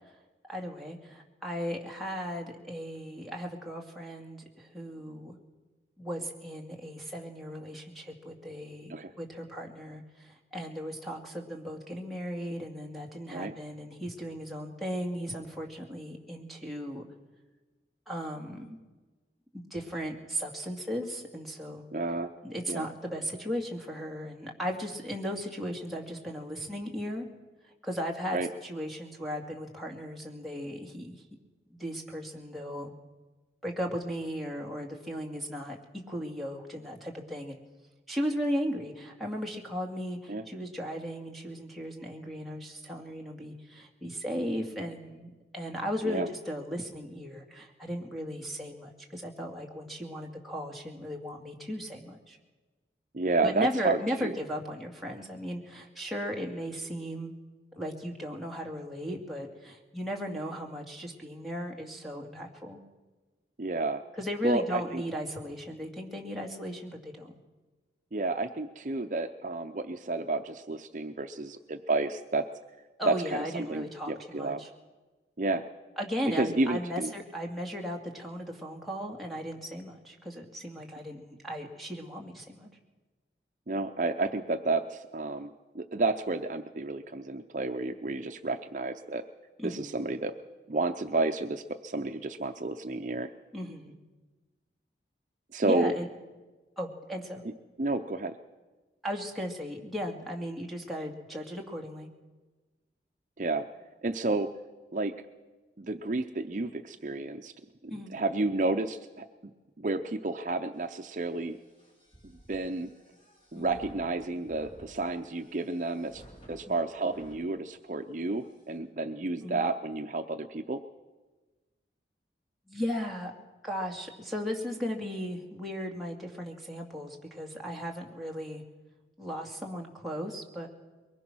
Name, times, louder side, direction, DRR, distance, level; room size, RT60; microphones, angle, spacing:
voice 1, 0.5-5.4 6.0-17.0 18.1-18.8 19.5-21.8 22.4-27.3 27.8-31.2 31.7-32.9 33.6-37.6 38.1-52.4 53.4-57.3 57.8-62.8 64.2-67.3 73.0-74.7 76.0-82.7 89.6-89.9 93.5-93.9 95.6-96.1 96.8-97.4 99.0-102.1 107.9-108.1 113.5-113.8 116.7-116.8 119.4-119.6 122.7-123.3 123.6-128.6 129.2-130.7, equal, ahead, 1 dB, 2.3 m, -36 dB
voice 2, 21.9-22.3 22.7-22.9 28.3-28.5 40.3-40.4 46.0-46.3 53.1-54.3 63.6-64.0 64.4-65.0 68.1-72.5 73.1-74.6 75.4-75.6 76.3-77.1 83.7-89.2 89.6-90.3 90.7-93.3 95.5-95.9 97.4-97.5 97.8-98.3 103.4-103.7 104.0-104.5 104.9-105.1 105.8-107.5 107.8-109.3 109.8-111.6 112.5-112.9 113.5-116.2 116.5-120.8, right 3 dB, 45° right, 6 dB, 0.6 m, -31 dB
sound 1, 110.7-117.4 118.0-118.1 118.3-118.8, right 1 dB, 30° left, 4.1 m, -56 dB
22.5 x 20.0 x 6.2 m, 1.3 s
head